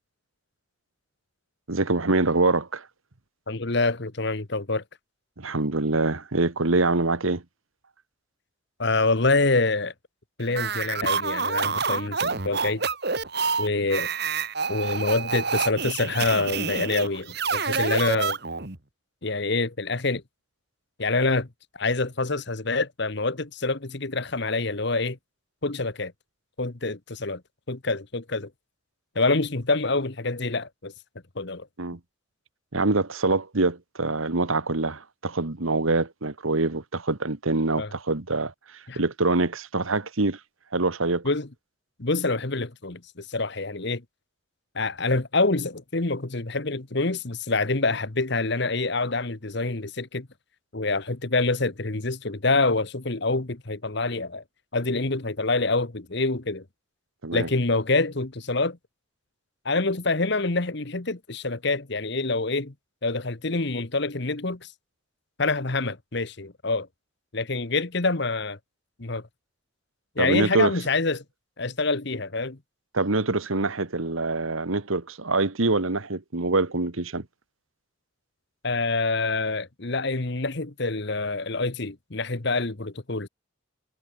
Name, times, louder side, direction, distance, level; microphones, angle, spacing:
voice 1, 1.7-2.9 5.4-7.4 31.8-32.0 32.7-40.4 40.7-41.2 57.2-57.5 70.2-70.7 72.9-77.2, right 3 dB, 75° right, 1.6 m, -25 dB
voice 2, 3.5-4.8 8.8-9.9 10.4-12.9 13.6-14.1 14.7-18.4 19.2-20.2 21.0-21.5 21.8-25.2 25.6-26.1 26.6-27.4 27.7-28.5 29.1-30.9 31.4-31.7 37.8-37.9 38.9-39.0 41.2-41.5 42.0-44.0 44.7-50.3 50.7-54.4 54.7-56.6 57.3-58.8 59.6-62.7 63.0-64.7 65.4-66.9 67.3-68.6 69.0-69.2 70.2-71.2 71.6-72.6 78.6-83.3, left 3 dB, 55° left, 1.3 m, -26 dB
sound 1, 10.5-18.8, right 5 dB, 50° right, 1.8 m, -28 dB
head